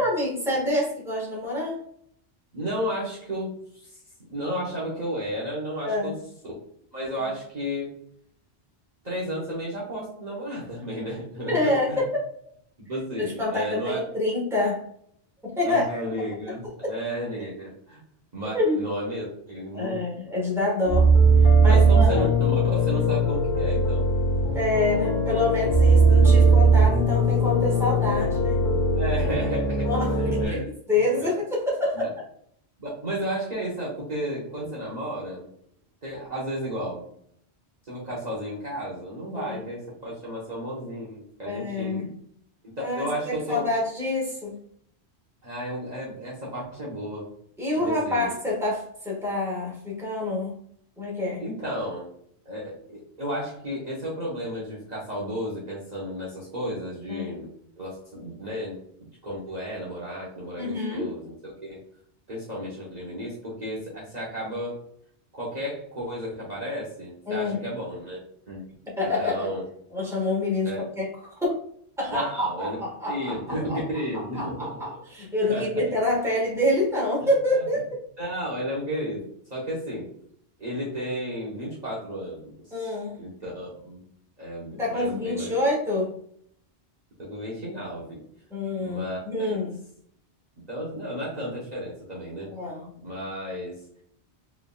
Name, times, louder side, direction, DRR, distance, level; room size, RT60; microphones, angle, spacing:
voice 1, 0.0-1.8 5.8-6.2 11.5-12.1 13.2-14.8 15.4-15.9 16.5-16.6 18.5-18.8 19.7-22.3 24.5-28.7 29.8-30.2 30.5-32.1 39.3-39.6 41.4-42.1 42.8-44.5 47.6-50.5 51.0-51.4 57.1-57.3 60.6-61.1 67.3-67.7 69.0-69.5 69.9-71.1 71.4-71.5 72.0-73.8 74.1-78.0 82.7-83.2 84.7-86.1 88.5-89.8 92.5-92.9, left 2 dB, ahead, -5 dB, 1.4 m, -27 dB
voice 2, 2.5-4.0 4.3-6.1 6.4-6.5 6.9-7.9 9.0-12.0 12.9-14.0 15.6-18.0 18.3-20.0 21.7-24.1 28.6-29.9 30.2-30.7 30.9-31.3 31.9-32.1 32.8-35.5 36.0-37.0 37.8-42.0 42.8-43.6 45.4-47.3 47.8-48.3 51.4-52.1 52.4-57.5 57.8-58.8 59.2-61.8 62.3-64.8 65.3-68.6 69.0-69.6 70.6-70.8 72.1-72.8 73.0-74.8 75.5-75.8 77.2-77.6 78.2-79.2 79.5-80.1 80.6-82.9 83.2-84.0 84.4-85.5 87.2-88.2 88.8-89.2 89.5-89.7 90.7-92.5 93.0-93.8, equal, 40° right, -6 dB, 1.1 m, -33 dB
sound 1, 20.8-30.4, right 2 dB, 50° left, 1.0 m, -19 dB
4.7 x 3.4 x 2.3 m, 0.66 s
omnidirectional pair, 1.2 m